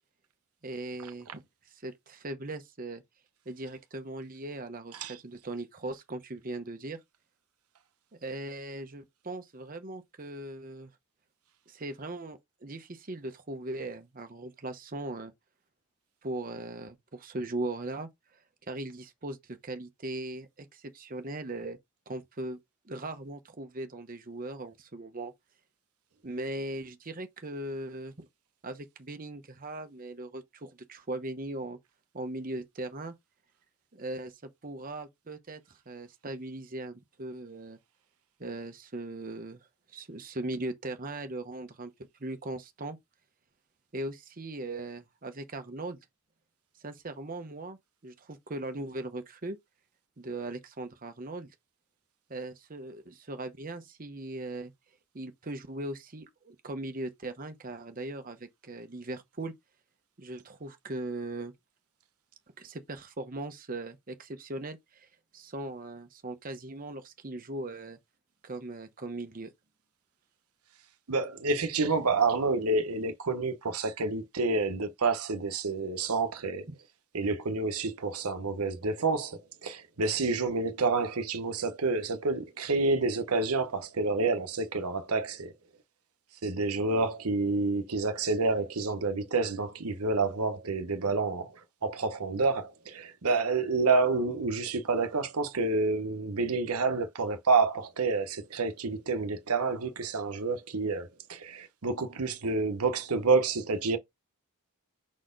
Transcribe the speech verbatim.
Et cette faiblesse euh, est directement liée à la retraite de Tony Kroos, comme tu viens de dire. Et je pense vraiment que c'est vraiment difficile de trouver un remplaçant euh, pour, euh, pour ce joueur-là, car il dispose de qualités exceptionnelles euh, qu'on peut rarement trouver dans des joueurs en ce moment. Mais je dirais que avec Bellingham et le retour de Tchouaméni en, en milieu de terrain, euh, ça pourra peut-être euh, stabiliser un peu euh, euh, ce, ce, ce milieu de terrain et le rendre un peu plus constant. Et aussi euh, avec Arnold, sincèrement, moi, je trouve que la nouvelle recrue de Alexandre Arnold euh, ce, sera bien si euh, il peut jouer aussi comme milieu de terrain, car d'ailleurs avec euh, Liverpool, je trouve que, que ses performances euh, exceptionnelles sont, euh, sont quasiment lorsqu'il joue euh, comme, euh, comme milieu. Bah, effectivement, bah, Arnaud, il est, il est connu pour sa qualité de passe et de ses centres et, et il est connu aussi pour sa mauvaise défense. Mais s'il joue au milieu de terrain, effectivement, ça peut, ça peut créer des occasions parce que le Real, on sait que leur attaque, c'est, c'est des joueurs qui, qui accélèrent et qui ont de la vitesse, donc ils veulent avoir des, des ballons en, en profondeur. Bah, là où, où je suis pas d'accord, je pense que Bellingham ne pourrait pas apporter euh, cette créativité au milieu de terrain vu que c'est un joueur qui euh, beaucoup plus de box to box, c'est-à-dire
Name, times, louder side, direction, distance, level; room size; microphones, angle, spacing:
voice 1, 0.6-3.0 3.5-7.0 8.2-10.9 11.7-15.3 16.2-21.8 22.1-22.6 22.8-25.3 26.2-28.3 28.6-31.8 32.1-33.1 33.9-37.8 38.4-41.9 42.2-43.0 43.9-46.0 46.8-47.8 48.0-49.6 50.2-51.5 52.3-54.7 55.1-59.5 60.2-61.5 62.6-68.0 68.4-69.5 76.7-76.8, right 2 dB, 40° right, 0.9 m, -39 dB
voice 2, 71.1-76.7 77.1-85.5 86.4-104.0, right 3 dB, 80° right, 1.0 m, -29 dB
6.2 x 4.2 x 3.8 m
head